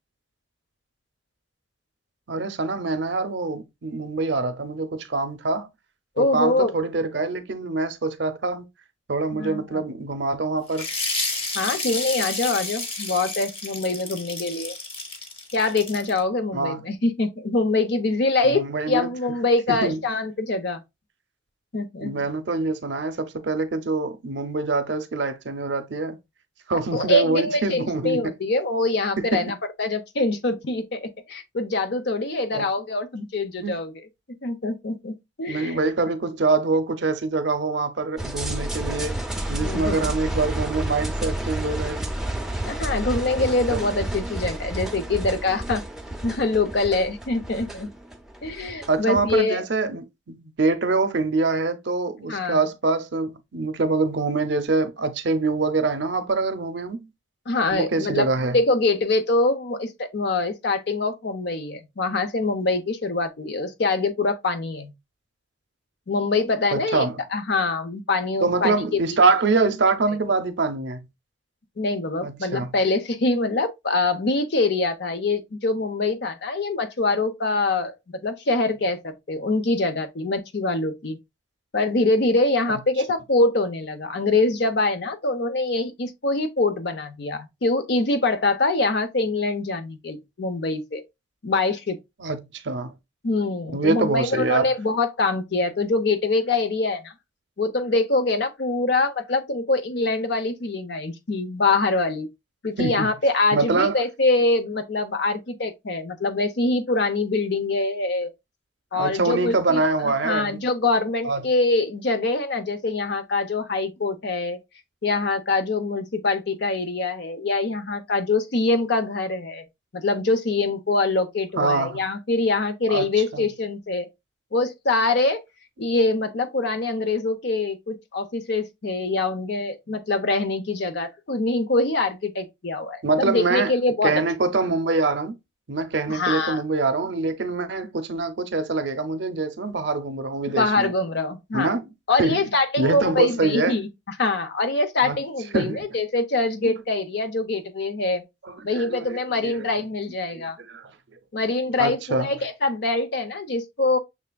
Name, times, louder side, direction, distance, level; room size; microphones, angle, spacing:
voice 1, 2.3-5.7 6.2-8.6 9.1-10.9 16.5-16.8 18.4-19.1 19.7-20.0 22.0-26.2 26.7-28.3 29.2-29.5 32.5-32.6 33.6-33.7 35.5-39.2 39.5-42.0 43.7-43.8 48.9-57.1 57.7-58.6 66.7-67.2 68.4-71.1 72.2-72.7 82.6-82.8 92.2-92.9 93.7-94.6 102.8-103.1 103.5-104.0 109.0-110.6 111.2-111.4 121.6-122.0 122.9-123.5 133.0-133.7 134.0-135.4 135.7-141.0 141.5-141.8 142.2-142.4 142.8-143.8 145.0-145.2 145.5-145.8 146.6-146.7 148.4-149.6 150.3-150.9 151.8-152.3, right 3 dB, 60° right, 0.6 m, -24 dB
voice 2, 6.2-6.8 9.3-9.8 11.5-14.8 15.5-20.8 21.7-22.1 26.9-33.9 34.4-35.8 39.6-40.1 42.6-45.8 46.2-47.9 48.4-49.7 52.3-52.6 57.5-58.3 58.5-64.9 66.1-67.1 67.3-68.8 71.8-81.2 81.7-91.0 91.4-92.0 93.2-97.1 97.6-102.3 102.6-108.3 108.9-114.6 115.0-119.6 119.9-124.1 124.5-125.4 125.8-134.1 136.1-136.6 140.6-141.7 142.1-143.9 144.2-148.2 148.6-150.6 151.3-154.0, left 2 dB, 60° left, 0.7 m, -24 dB
sound 1, 10.7-16.2, left 3 dB, 30° left, 1.0 m, -30 dB
sound 2, 38.2-49.4, right 1 dB, ahead, 0.5 m, -30 dB
6.2 x 3.3 x 2.2 m
head